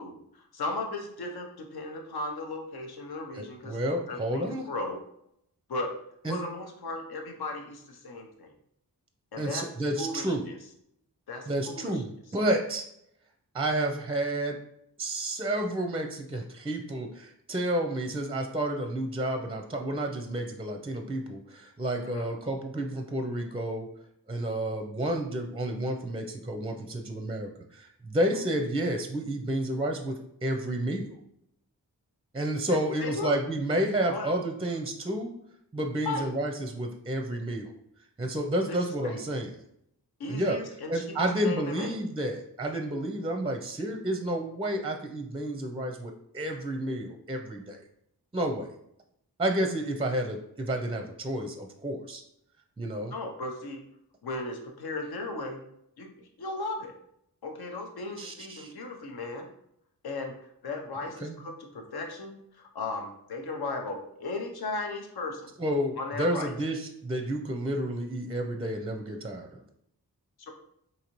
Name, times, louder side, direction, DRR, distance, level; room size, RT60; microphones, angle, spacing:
voice 1, 0.0-3.8 4.1-5.0 5.7-6.0 6.3-8.5 9.3-9.7 10.0-10.5 11.3-12.0 22.1-22.3 32.7-33.4 34.1-34.3 36.0-36.3 38.7-38.8 39.0-39.2 40.2-41.9 53.1-53.8 54.2-55.6 56.0-56.9 57.4-59.5 60.0-65.5 66.0-66.5 70.4-70.5, left 2 dB, 75° left, 2 dB, 0.7 m, -36 dB
voice 2, 3.3-4.7 6.2-6.4 9.4-10.5 11.5-12.9 13.5-14.6 15.0-23.9 24.3-31.1 32.3-35.3 35.7-37.7 38.2-39.5 40.3-40.6 40.9-47.8 48.3-48.7 49.4-52.2 52.8-53.1 58.2-58.7 61.2-61.4 65.6-69.6, right 1 dB, 15° right, 4 dB, 0.5 m, -30 dB
3.9 x 2.8 x 3.0 m, 0.74 s
cardioid pair, 45°, 38 cm